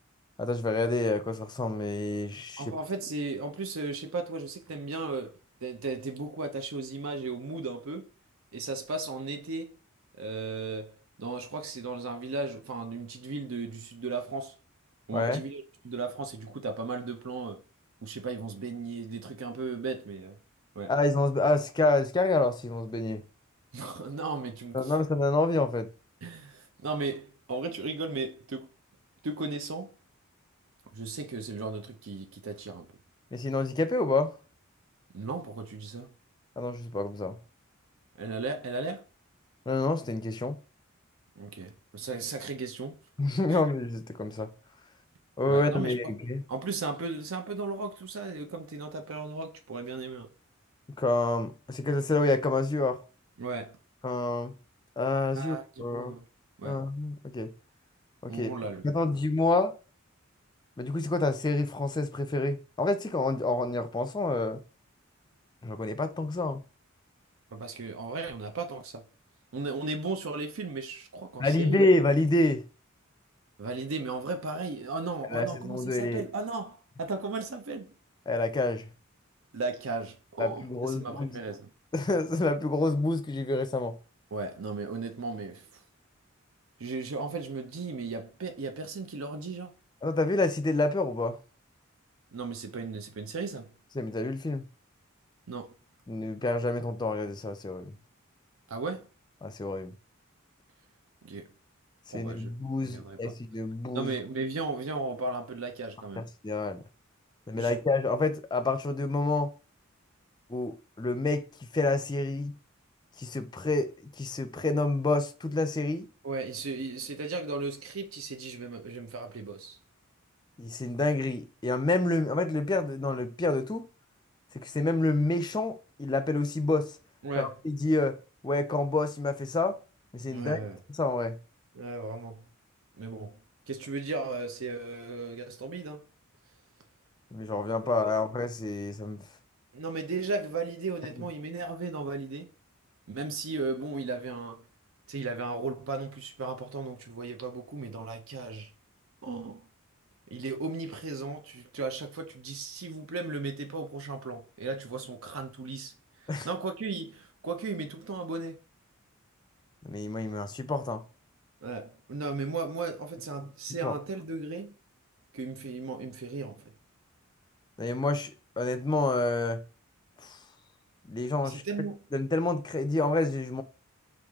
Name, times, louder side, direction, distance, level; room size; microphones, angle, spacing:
voice 1, 0.4-2.7 15.1-15.4 20.9-23.2 24.7-25.9 33.3-34.3 36.6-37.4 39.7-40.6 43.2-44.5 45.4-46.4 51.0-53.0 54.0-54.5 55.0-56.1 56.6-57.5 58.2-58.5 58.8-59.7 60.8-64.6 65.6-66.6 71.4-72.6 75.3-76.2 78.3-78.9 80.4-81.4 81.9-83.9 90.0-91.4 94.0-94.6 96.1-97.9 99.4-99.9 102.1-104.2 106.2-106.8 107.5-109.5 110.5-111.5 111.7-112.5 113.2-116.1 120.6-123.9 124.5-127.0 127.4-128.2 128.4-129.8 130.1-130.6 131.0-131.4 137.3-139.2 156.3-156.5 159.8-161.0 163.8-163.9 167.8-168.3 168.6-169.6 170.2-170.4 171.1-171.6 172.1-173.6, left 2 dB, 20° left, 0.4 m, -28 dB
voice 2, 2.6-8.1 8.5-9.8 10.2-14.5 15.1-17.6 18.0-20.4 20.8-20.9 23.7-24.9 26.2-28.7 29.2-29.9 30.9-32.9 35.1-36.1 38.2-39.0 41.4-43.0 43.5-43.6 45.5-45.9 46.5-50.3 53.4-53.8 55.4-56.2 56.6-56.8 58.3-59.2 67.5-69.0 69.5-71.9 73.6-77.9 79.5-81.7 84.3-85.8 86.8-89.7 92.3-93.7 95.5-95.7 98.7-99.1 101.2-101.5 102.1-102.5 102.8-103.3 103.9-106.3 107.6-107.8 116.2-119.8 127.2-127.5 130.3-130.8 131.7-132.4 133.0-133.4 133.7-136.0 137.8-137.9 139.7-142.5 143.1-144.6 145.1-148.7 149.2-149.7 150.3-155.9 156.2-158.6 161.6-164.7 165.3-166.7 171.4-172.1, right 3 dB, 75° right, 0.6 m, -36 dB
4.7 x 2.5 x 3.5 m
head